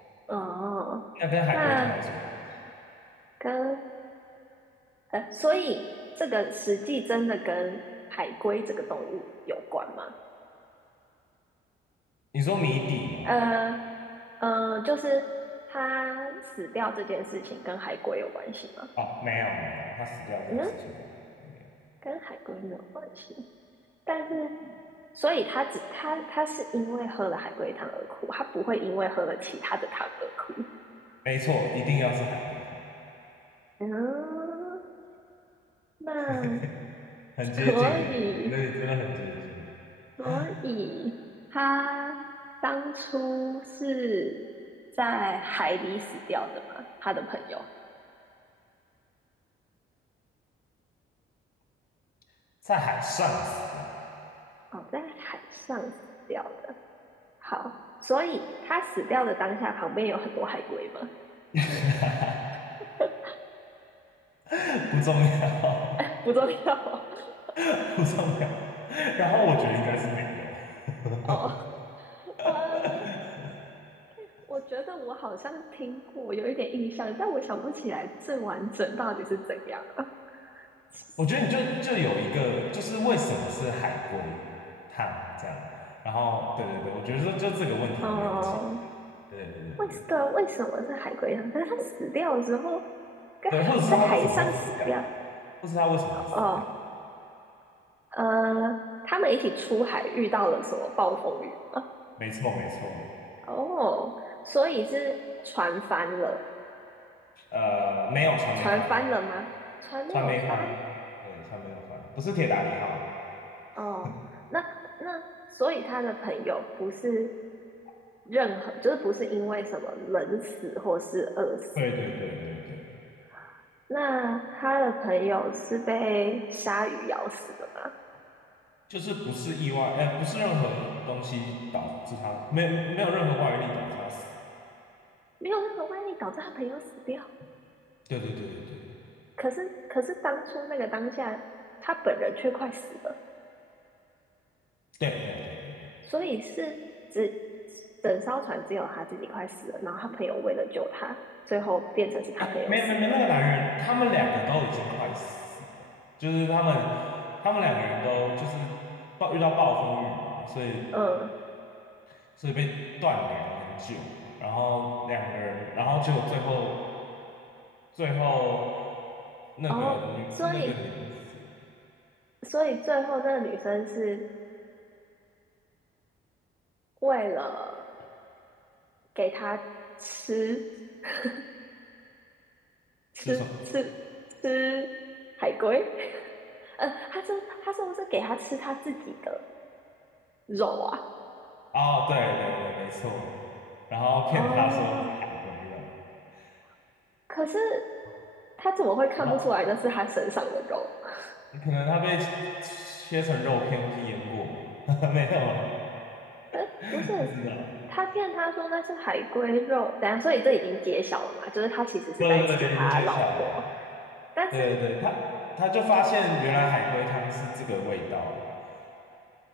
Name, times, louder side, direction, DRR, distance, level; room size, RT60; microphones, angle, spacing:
voice 1, 0.3-1.1 1.5-2.0 3.4-3.9 5.1-10.1 13.2-13.9 14.4-15.3 15.7-18.9 20.5-20.8 22.0-23.5 24.1-24.8 25.1-30.7 33.8-34.8 36.0-36.7 37.6-39.0 40.2-41.2 41.5-42.2 42.6-44.5 45.0-47.7 54.7-55.9 56.3-56.8 57.4-61.1 63.0-63.4 66.0-67.3 69.3-69.6 71.3-71.6 72.0-73.1 74.2-80.1 80.4-80.7 80.9-81.0 88.0-88.9 89.8-92.9 93.4-94.5 94.8-95.1 96.3-96.8 98.1-101.9 103.5-106.5 108.6-109.5 109.8-110.8 113.7-114.2 114.5-117.3 118.3-121.7 123.3-123.6 123.9-127.9 135.4-137.3 139.4-141.4 141.8-143.2 146.0-146.8 147.1-147.4 147.7-151.2 151.5-153.1 160.9-161.3 169.7-170.0 170.3-170.8 172.4-174.3 177.0-177.8 179.2-179.7 180.0-180.7 181.0-181.5 183.2-184.0 184.4-185.0 185.4-186.4 186.6-189.4 190.5-191.1 194.3-195.1 197.3-197.9 198.6-201.4 206.5-207.5 207.9-213.9 214.4-214.8, right 2 dB, 10° right, 8 dB, 0.6 m, -30 dB
voice 2, 1.2-2.0 12.3-13.3 19.0-20.6 21.4-21.5 31.2-32.8 36.3-36.4 37.4-38.1 38.5-39.6 40.2-40.5 52.7-53.9 61.5-62.4 64.5-66.0 67.6-68.5 68.9-70.6 70.9-71.4 72.4-73.5 81.2-84.4 84.9-85.7 86.0-88.4 89.3-89.8 93.5-94.5 94.8-94.9 95.6-96.3 102.2-103.1 107.5-108.9 110.1-110.8 111.2-113.1 114.0-114.1 121.8-123.0 128.9-134.2 138.1-138.8 145.0-145.9 152.4-155.2 156.2-156.9 157.4-158.7 159.2-160.8 162.4-162.7 163.0-166.8 168.0-168.6 169.6-170.9 171.3-171.5 183.2-183.5 191.7-193.3 193.9-194.9 195.3-195.9 199.2-199.4 201.5-202.3 202.6-204.6 204.9-205.7 206.5-207.7 212.2-213.4 214.5-215.2 215.6-218.4, left 4 dB, 50° left, 3 dB, 1.4 m, -28 dB
12.5 x 8.6 x 4.9 m, 2.9 s
cardioid pair, 90°, 20 cm